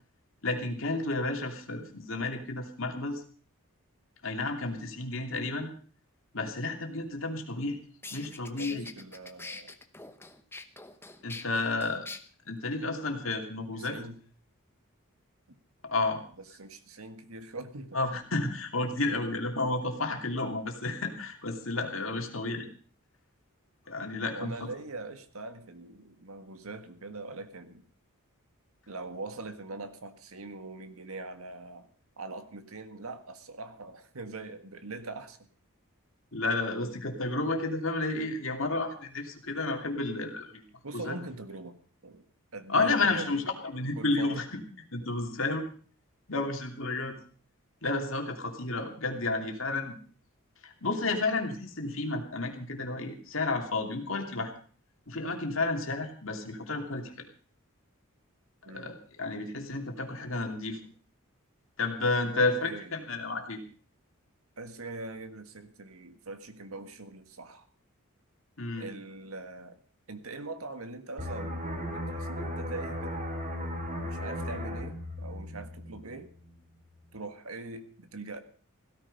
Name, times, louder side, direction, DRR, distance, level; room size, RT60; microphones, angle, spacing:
voice 1, 0.4-3.2 4.2-5.7 6.3-7.8 8.1-8.9 11.2-12.1 12.5-14.0 15.8-16.2 17.9-22.7 23.9-24.5 36.3-40.6 41.0-41.2 42.7-44.6 44.9-45.6 46.3-47.1 47.8-50.0 50.6-54.5 55.1-57.3 58.7-60.8 61.8-63.6 68.6-68.9, left 3 dB, 65° left, 4 dB, 2.8 m, -31 dB
sound 1, 7.6-7.7 8.0-12.2, left 3 dB, 10° left, 0.9 m, -43 dB
voice 2, 8.6-9.8 13.7-14.2 15.5-15.6 16.5-18.0 24.3-27.9 28.9-31.9 32.2-35.4 40.8-42.2 42.5-43.5 43.9-44.4 58.6-59.0 62.2-62.9 64.6-67.6 68.8-69.8 70.1-73.2 74.0-76.3 77.1-78.4, right 3 dB, 75° right, 9 dB, 1.7 m, -42 dB
sound 2, 71.2-76.6 76.9-77.1, left 1 dB, 35° right, 3.6 m, -36 dB
16.5 x 13.5 x 5.4 m, 0.43 s
head